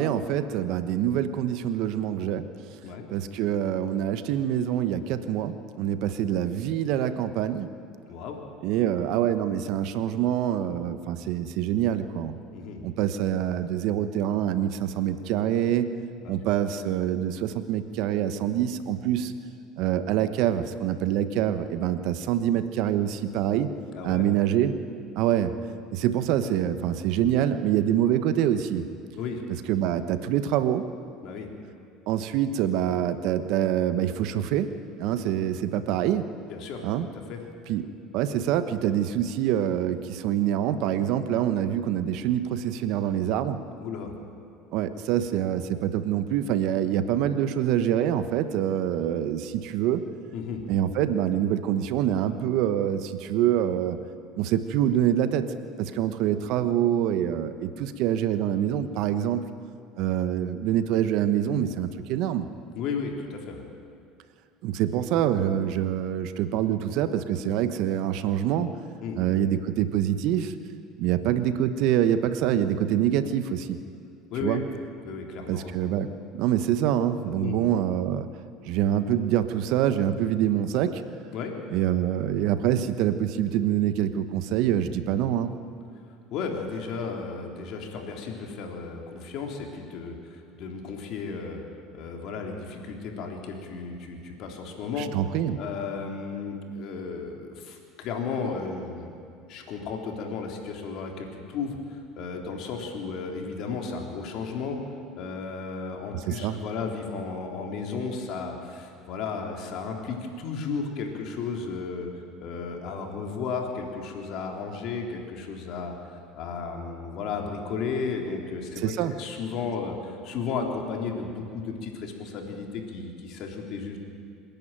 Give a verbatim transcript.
Et en fait, bah, des nouvelles conditions de logement que j'ai, ouais. parce qu'on euh, a acheté une maison il y a quatre mois, on est passé de la ville à la campagne, wow. et euh, ah ouais, non mais c'est un changement, enfin euh, c'est génial quoi. Mm-hmm. On passe à, de zéro terrain à mille cinq cents mètres carrés, on passe euh, de soixante mètres carrés à cent dix, en plus euh, à la cave, ce qu'on appelle la cave, et ben, tu as cent dix mètres carrés aussi pareil, ah ouais. à aménager, ah ouais, et c'est pour ça, c'est enfin, c'est génial, mais il y a des mauvais côtés aussi. Oui. Parce que bah, tu as tous les travaux. Bah oui. Ensuite, bah, t'as, t'as, bah, il faut chauffer. Hein, c'est pas pareil. Bien sûr, hein. Tout à fait. Puis, ouais, c'est ça. Puis tu as des soucis euh, qui sont inhérents. Par exemple, là, on a vu qu'on a des chenilles processionnaires dans les arbres. Oula. Ouais, ça, c'est euh, pas top non plus. Enfin, il y a, y a pas mal de choses à gérer, en fait, euh, si tu veux. Mm-hmm. Et en fait, bah, les nouvelles conditions, on est un peu, euh, si tu veux... Euh, on ne sait plus où donner de la tête, parce qu'entre les travaux et, euh, et tout ce qu'il y a à gérer dans la maison, par exemple, euh, le nettoyage de la maison, mais c'est un truc énorme. Oui, oui, tout à fait. Donc c'est pour ça, euh, je, je te parle de tout ça, parce que c'est vrai que c'est un changement, il mmh. euh, y a des côtés positifs, mais il n'y a pas que des côtés, il n'y a pas que ça, il y a des côtés négatifs aussi. Oui, tu oui, vois oui, oui, clairement. Parce que, bah, non mais c'est ça, hein. Donc mmh. bon, euh, je viens un peu de dire tout ça, j'ai un peu vidé mon sac. Ouais. Et, euh, et après, si tu as la possibilité de me donner quelques conseils, je dis pas non. Hein. Ouais, bah déjà, euh, déjà, je te remercie de me faire euh, confiance et puis de, de me confier euh, euh, voilà, les difficultés par lesquelles tu, tu, tu passes en ce moment. Je t'en prie. Euh, euh, clairement, euh, je comprends totalement la situation dans laquelle tu te trouves, euh, dans le sens où, euh, évidemment, c'est un gros changement. Euh, en plus, ça. Voilà, vivre en, en maison, ça... Voilà, ça implique toujours quelque chose euh, à revoir, quelque chose à arranger, quelque chose à, à, voilà, à bricoler. Donc c'est ça. Souvent, euh, souvent accompagné de beaucoup de petites responsabilités qui, qui s'ajoutent les,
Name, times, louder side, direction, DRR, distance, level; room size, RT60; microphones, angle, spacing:
voice 1, 0.0-2.5 3.1-7.7 8.6-12.3 12.8-15.9 16.3-19.3 19.8-23.7 24.0-24.8 25.2-25.6 25.9-28.8 29.7-30.9 32.1-34.7 35.0-36.3 36.8-37.1 37.7-37.9 38.1-43.6 44.7-50.0 50.7-54.0 54.4-55.5 55.8-59.4 60.0-62.5 64.6-68.8 69.2-70.5 71.0-73.8 74.4-74.6 75.5-78.3 78.6-81.0 81.7-85.5 95.0-95.6 106.1-106.6 118.8-119.1, right 10 dB, 65° right, 11 dB, 1.1 m, -25 dB
voice 2, 23.9-24.3 29.2-29.4 31.2-31.5 35.0-35.2 36.5-36.8 37.3-37.4 43.8-44.1 50.3-50.6 62.8-63.6 69.0-69.2 74.3-74.6 75.0-75.7 77.4-77.6 81.3-81.5 86.3-91.6 91.9-95.1 95.6-99.1 99.5-104.8 105.2-112.1 112.4-115.9 116.3-124.0, left 5 dB, 60° left, 2 dB, 3.5 m, -34 dB
26.5 x 10.5 x 9.1 m, 2.3 s
supercardioid pair, 95°, 0 cm